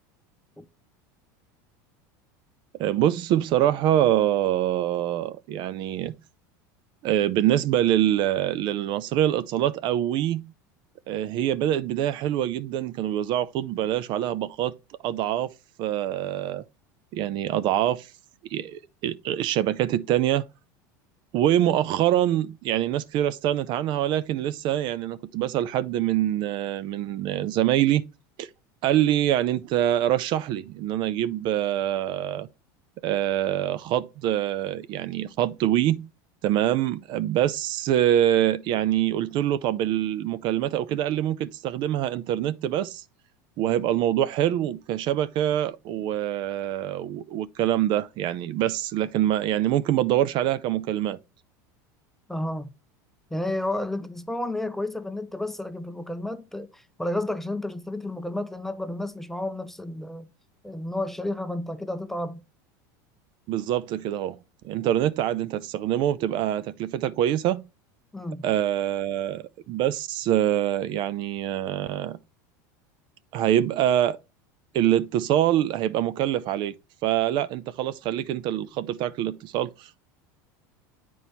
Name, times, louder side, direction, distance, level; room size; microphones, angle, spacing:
voice 1, 2.8-6.2 7.0-10.5 11.1-14.7 15.0-15.5 15.8-16.6 17.1-18.1 18.5-20.4 21.3-28.0 28.4-28.5 28.8-32.5 33.0-36.0 36.4-43.0 43.6-51.2 63.5-64.4 64.6-67.6 68.4-72.2 73.3-74.2 74.7-80.0, right 12 dB, 50° right, 0.5 m, -25 dB
voice 2, 52.3-52.7 53.3-60.3 60.6-62.4 68.1-68.5, left 1 dB, 5° left, 0.7 m, -31 dB
8.2 x 4.6 x 4.1 m
supercardioid pair, 110°, 10 cm